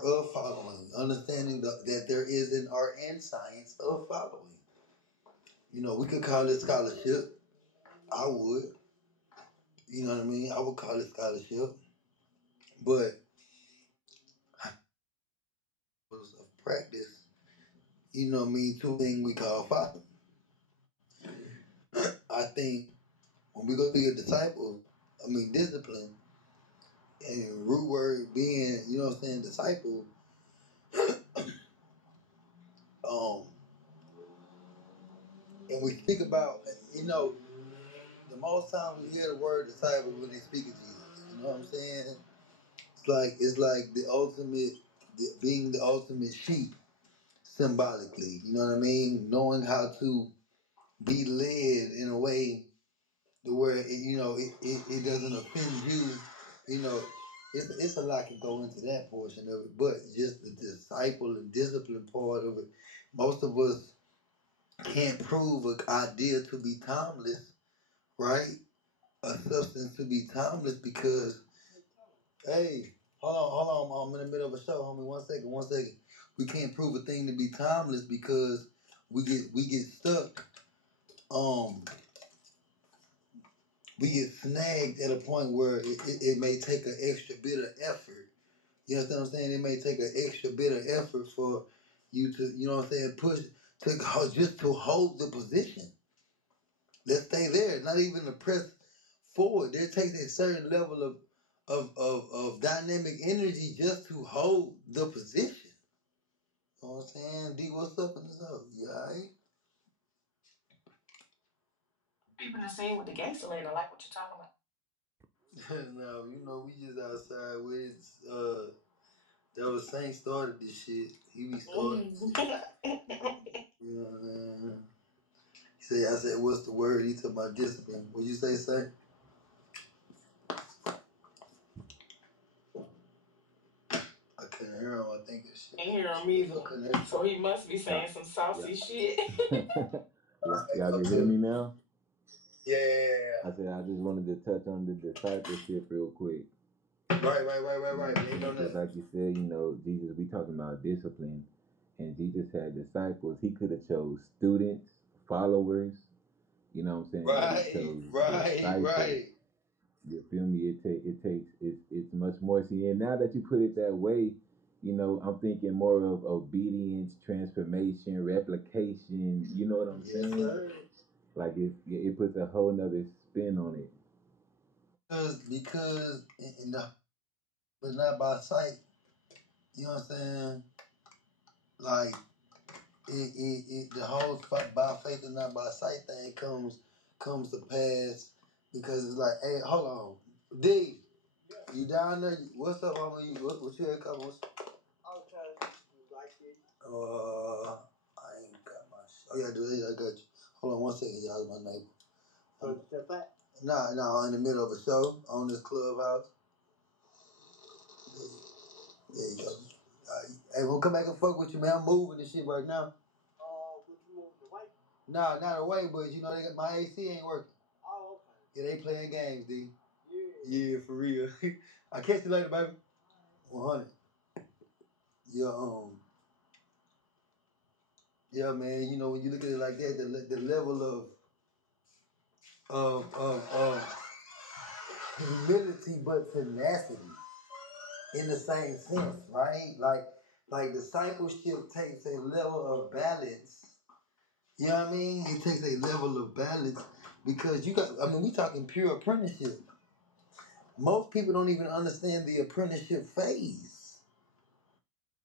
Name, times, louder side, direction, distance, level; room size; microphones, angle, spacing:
voice 1, 0.0-4.5 5.7-7.3 7.8-8.8 9.4-9.5 9.9-11.8 12.8-13.1 14.6-14.7 16.1-16.3 16.7-17.2 18.1-19.9 21.2-21.6 21.9-22.8 23.5-24.8 25.2-26.1 27.2-30.0 30.9-31.7 33.0-33.5 33.9-42.2 43.0-44.7 45.1-46.7 47.4-50.3 51.0-52.6 53.4-63.9 64.8-67.5 68.2-68.5 69.2-71.4 72.4-72.9 73.2-78.6 79.1-80.3 81.3-82.0 84.0-88.2 88.9-91.6 92.1-93.5 93.8-95.9 97.1-98.7 99.3-101.2 101.7-105.6 106.8-109.3 115.5-118.8 119.6-122.0 123.8-124.9 125.5-128.9 129.7-129.9 130.5-131.0 132.7-132.9 133.9-134.1 134.4-135.7 136.1-136.2 136.5-137.0 140.4-141.3 142.7-143.5 145.3-145.6 147.1-148.8 157.2-159.3 170.0-170.8 175.1-176.9 177.8-178.8 179.7-180.6 181.8-182.2 182.7-186.8 187.2-188.3 188.7-190.1 190.5-191.0 191.5-194.6 195.0-195.8 196.1-196.5 196.8-197.8 198.2-201.8 202.6-203.3 203.6-206.2 207.4-209.7 210.0-212.9 213.4-213.8 214.1-214.7 215.1-217.4 217.8-218.2 218.5-219.7 220.1-222.7 223.5-223.9 225.3-226.0 228.3-231.1 232.4-240.2 240.5-243.5 244.6-249.6 250.3-254.0, left 3 dB, 85° left, 0.8 m, -33 dB
voice 2, 112.4-114.4 121.7-123.3 135.7-136.7 137.1-139.8, left 4 dB, 50° left, 1.9 m, -34 dB
voice 3, 139.5-139.9 140.4-141.7 142.3-142.7 143.4-146.4 147.9-151.4 152.0-154.8 155.3-155.9 156.7-159.1 160.0-164.3 164.8-170.5 171.4-173.1 173.3-173.9, right 5 dB, 15° right, 0.5 m, -33 dB
4.6 x 2.4 x 3.0 m
hypercardioid pair, 85°, 17 cm